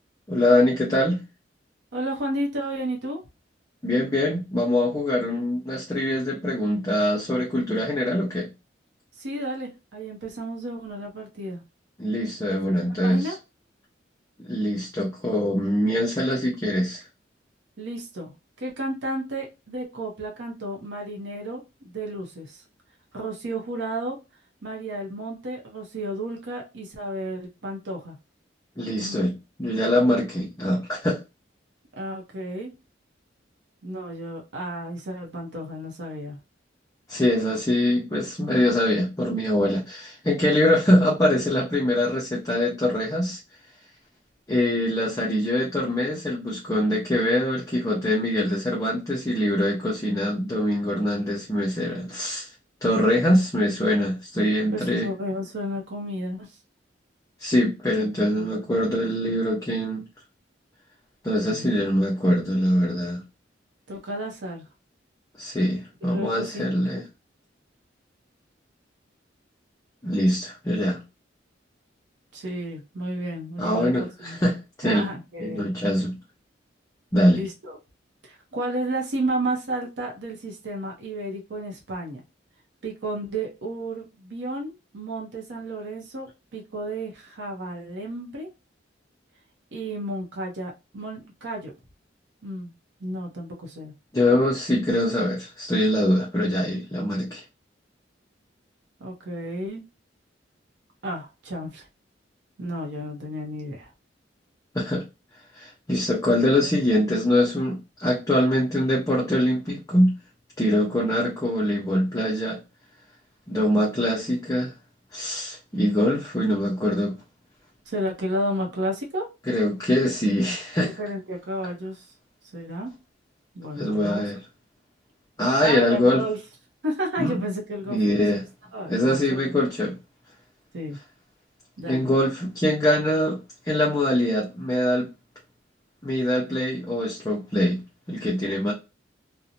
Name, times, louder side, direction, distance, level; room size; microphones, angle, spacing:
voice 1, 0.3-1.2 3.8-8.5 12.0-13.3 14.4-17.0 28.8-31.2 37.1-43.4 44.5-52.5 52.8-55.1 57.4-60.0 61.2-63.2 65.4-67.0 70.0-71.0 73.6-75.1 75.4-76.1 77.1-77.4 94.1-97.4 104.7-105.0 105.5-110.1 110.6-112.6 113.5-114.7 115.1-117.2 119.5-120.9 123.8-124.4 125.4-126.2 127.2-127.4 127.9-128.4 128.9-130.0 131.9-133.4 133.7-135.1 136.0-137.8 138.1-138.7, left 1 dB, 20° left, 0.5 m, -23 dB
voice 2, 1.9-3.2 9.2-11.6 12.8-13.4 17.8-18.3 18.6-22.6 23.1-24.2 24.6-28.2 29.0-29.2 31.9-32.7 33.8-36.4 54.7-56.5 58.4-58.8 61.4-61.8 63.9-64.6 66.0-66.7 72.3-74.4 74.8-75.7 77.3-77.7 78.2-82.2 82.8-88.5 89.7-91.7 92.4-92.7 93.0-93.9 99.0-99.8 101.0-101.8 102.6-103.9 117.9-119.3 120.5-120.6 120.8-122.1 122.5-122.9 123.5-124.3 125.6-126.4 126.8-128.0 128.7-129.6 130.7-131.0 131.8-132.1, right 1 dB, 70° right, 0.7 m, -32 dB
2.5 x 2.1 x 2.8 m
head